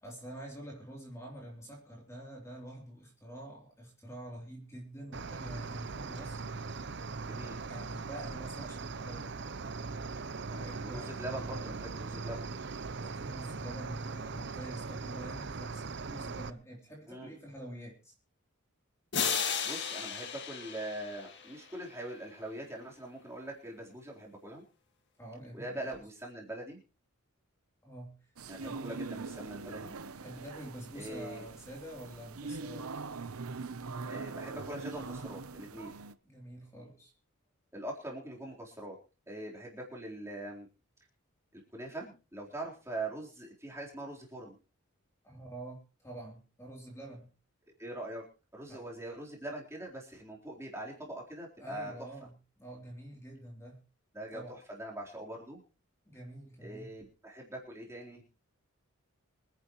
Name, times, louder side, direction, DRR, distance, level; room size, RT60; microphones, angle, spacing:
voice 1, 0.0-6.4 7.7-9.5 10.5-11.3 13.0-18.1 25.2-25.8 27.8-28.3 28.6-28.8 30.2-33.0 36.2-37.1 45.2-47.3 48.7-48.9 51.6-53.8 54.3-54.6 56.1-56.9, right 1 dB, 15° left, -2 dB, 3.4 m, -47 dB
Cricket, 5.1-16.5, right 4 dB, 50° right, 0.7 m, -40 dB
voice 2, 7.3-7.6 10.8-12.5 17.1-17.3 19.6-24.6 25.5-26.8 28.5-29.9 30.9-31.5 34.1-36.0 37.7-39.0 39.3-40.7 41.5-44.6 47.8-48.2 48.5-52.1 54.1-55.6 56.6-58.2, right 1 dB, 10° right, -3 dB, 3.9 m, -42 dB
sound 1, 19.1-21.8, left 7 dB, 50° left, 2.0 m, -34 dB
sound 2, 28.4-36.1, right 4 dB, 80° right, 0.9 m, -42 dB
25.5 x 10.5 x 3.1 m, 0.32 s
head